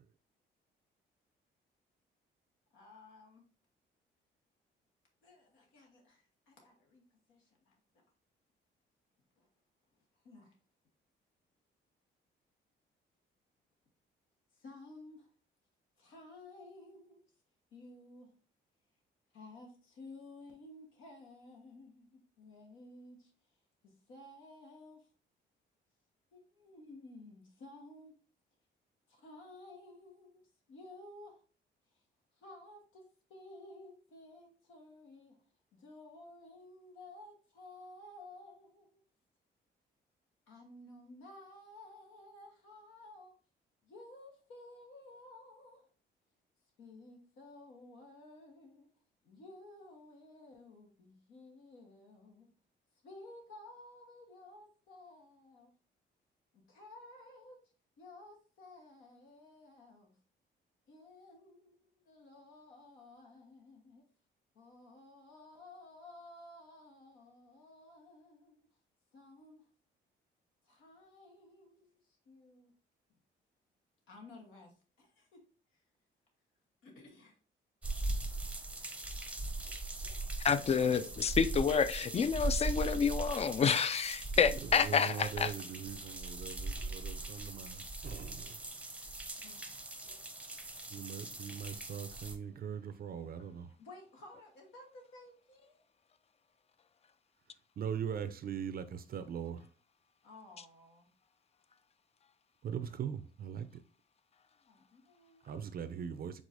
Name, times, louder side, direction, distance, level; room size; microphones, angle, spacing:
voice 1, 2.7-3.4 5.2-7.0 7.3-7.8 9.4-9.5 10.2-10.5 14.5-15.3 16.0-17.3 17.7-18.3 19.3-23.3 24.1-25.1 26.3-28.1 29.1-30.4 30.7-31.4 32.4-33.0 33.3-35.3 35.7-39.0 40.5-43.3 43.8-45.9 46.8-48.9 49.2-52.5 53.0-55.7 56.5-57.6 58.0-60.1 60.9-64.0 64.5-68.7 69.1-69.6 70.7-72.7 74.1-75.4 76.8-77.4 84.3-84.4 89.4-89.7 93.8-95.8 100.2-101.1 104.5-105.5, left 2 dB, 85° left, 1.3 m, -54 dB
sound 1, 77.8-92.4, right 2 dB, 5° right, 0.7 m, -40 dB
voice 2, 80.4-85.5, left 6 dB, 30° left, 0.4 m, -29 dB
voice 3, 84.6-88.6 90.9-93.7 97.8-99.7 102.6-103.8 105.4-106.4, right 8 dB, 50° right, 0.4 m, -41 dB
4.8 x 3.8 x 2.6 m
cardioid pair, 90°, 20 cm